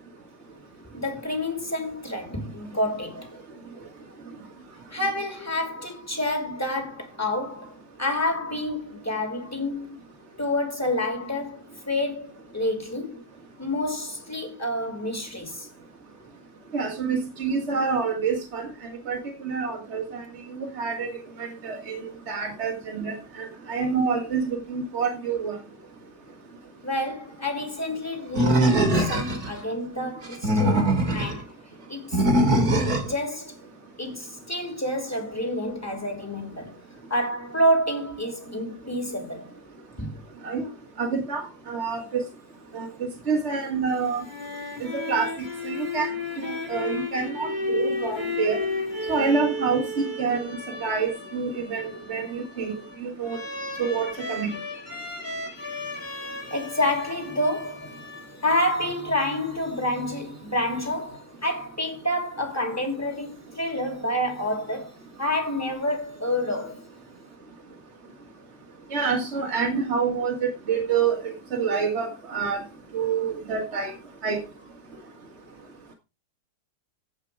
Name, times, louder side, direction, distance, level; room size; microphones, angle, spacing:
voice 1, 0.9-3.4 4.9-10.0 10.4-13.2 13.6-15.7 26.8-31.5 31.9-32.2 32.9-33.5 34.0-36.8 37.1-39.5 40.0-40.1 56.0-58.0 58.4-66.8, left 1 dB, 10° left, 2.8 m, -28 dB
voice 2, 16.7-18.7 19.1-20.2 20.8-21.1 21.4-22.0 22.3-25.6 40.4-40.7 41.0-42.2 42.7-42.9 43.3-44.2 44.9-45.3 45.6-46.1 46.4-48.6 49.1-49.8 50.2-50.5 50.8-52.7 53.0-53.4 53.8-54.5 68.9-71.2 71.5-72.6 72.9-73.9 74.2-74.4, right 5 dB, 45° right, 2.5 m, -27 dB
Animal, 28.4-29.5 30.2-31.3 32.1-33.1, right 1 dB, 65° right, 3.2 m, -21 dB
sound 1, 44.0-58.7, left 2 dB, 30° left, 3.2 m, -34 dB
15.5 x 5.6 x 4.8 m
omnidirectional pair, 1.7 m